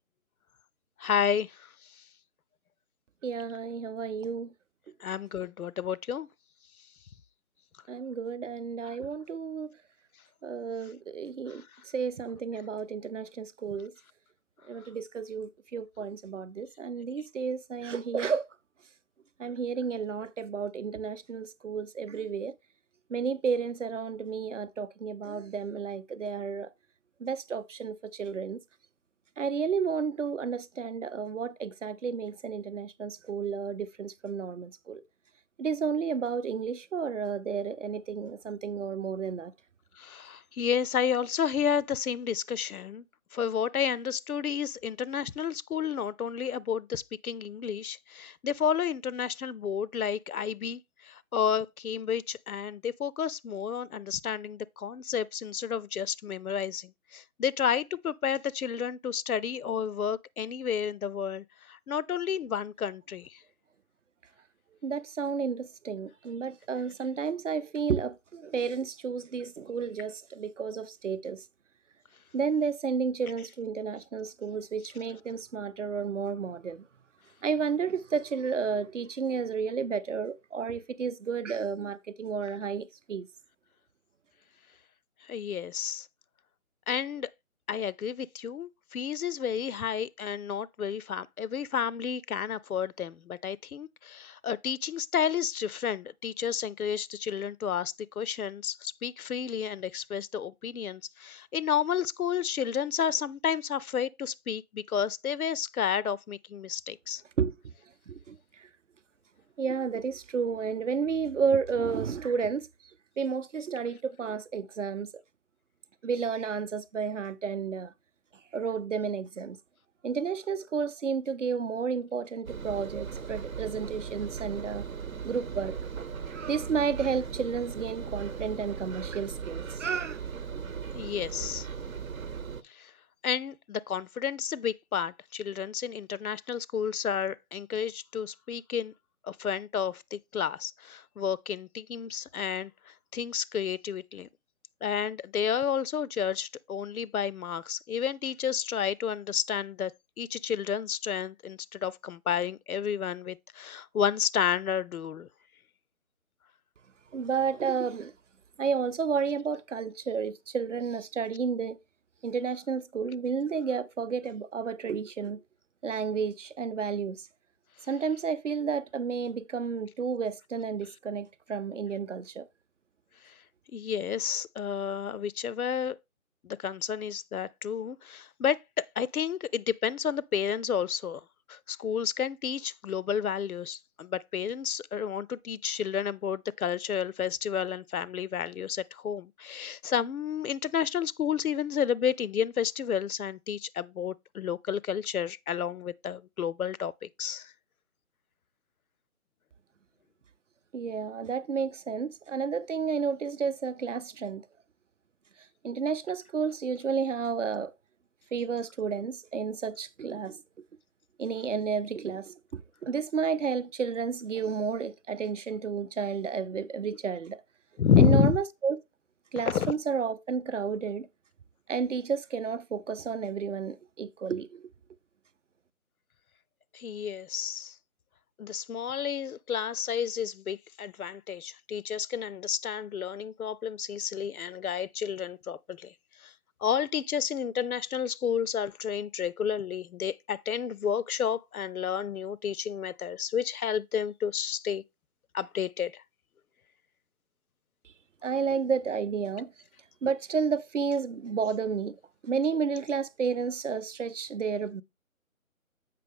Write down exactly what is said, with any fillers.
Hi, Yeah, hi, how are you? I'm good. What about you? I'm good, and I want to uh, he- say something about international schools. I want to discuss you a few points about this. And these days, I am here. I'm hearing a lot about international schools everywhere. Many parents around me are talking about them like they are best option for children. I really want to understand uh, what exactly makes an international school uh, difference from normal school. It is only about English, or uh, there anything, something, or more than that? Yes, I also hear the same discussion. For what I understood is international school not only about the speaking English, they follow international board like I B or Cambridge and they focus more on understanding the concepts instead of just memorizing. They try to prepare the children to study or work anywhere in the world, not only in one country. That sound interesting, but uh, sometimes I feel uh, parents choose this school just because of status. Then they're sending children to international schools, which make them smarter or more modern. I wonder if the chil- uh, teaching is really better, or if it is good uh, marketing or high fees. Yes. And I agree with you. Fees is very high and not very fam- every family can afford them. But I think a teaching style is different. Teachers encourage the children to ask the questions, speak freely, and express the opinions. In normal schools, children are sometimes afraid to speak because they were scared of making mistakes. Yeah, that is true. And when we were uh, students, we mostly studied to pass exams. We learned answers by heart and uh, wrote them in exams. International schools seem to give more importance to projects, pre- presentations, and uh, group work. This might help children gain confidence and commercial skills. Yes. And the confidence is a big part. Children in international schools are encouraged to speak in a front of the class, work in teams, and think creatively. And they are also judged only by marks. Even teachers try to understand that each children's strength instead of comparing everyone with one standard rule. But um, I also worry about culture. If children study in the international school, will they get, forget ab- our tradition, language, and values? Sometimes I feel that uh, may become too Western and disconnect from Indian culture. Yes, uh, whichever the concern is that too. But I think it depends on the parents also. Schools can teach global values, but parents uh, want to teach children about the cultural, festival, and family values at home. Some international schools even celebrate Indian festivals and teach about local culture along with the global topics. Yeah, that makes sense. Another thing I noticed is uh, class strength. International schools usually have uh, fewer students in such class in, a, in every class. This might help children give more attention to child every, every child. In normal schools, classrooms are often crowded and teachers cannot focus on everyone equally. Yes. The small is, class size is big advantage. Teachers can understand learning problems easily and guide children properly. All teachers in international schools are trained regularly. They attend workshop and learn new teaching methods which help them to stay updated. I like that idea, but still the fees bother me. Many middle class parents uh, stretch their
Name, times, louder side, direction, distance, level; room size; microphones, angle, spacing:
voice 1, 1.0-1.7 5.0-6.3 11.5-11.6 40.0-43.0 43.3-63.4 85.3-86.1 86.9-87.3 87.7-107.2 130.9-131.7 132.7-132.9 133.2-138.9 139.2-144.3 144.8-149.9 150.2-155.3 173.3-173.4 173.7-176.0 176.4-181.2 181.5-197.5 217.8-218.4 219.5-219.7 226.7-227.7 228.4-235.9 236.2-236.3 236.6-244.8 245.3-246.0, left 8 dB, 90° left, 0.6 m, -31 dB
voice 2, 3.2-4.5 7.9-9.7 10.4-11.6 11.9-13.9 14.7-18.5 19.4-22.5 23.1-26.7 27.2-28.6 29.4-35.0 35.6-39.5 64.8-71.5 72.3-76.8 77.4-83.3 107.4-107.5 108.1-108.7 109.6-112.7 113.2-115.1 116.0-117.9 118.5-119.6 120.0-124.8 125.2-125.8 126.3-130.2 157.1-158.1 158.6-161.8 162.2-165.4 165.8-167.3 167.9-172.5 200.7-204.4 205.6-207.7 208.3-210.4 211.2-217.4 218.0-218.8 219.3-221.1 221.7-224.7 248.2-249.5 250.0-252.0 252.2-254.8, right 6 dB, 60° right, 0.6 m, -31 dB
Engine, 122.5-132.6, right 6 dB, 75° right, 0.9 m, -38 dB
7.6 x 5.5 x 3.5 m
figure-of-eight pair, 165°, 42 cm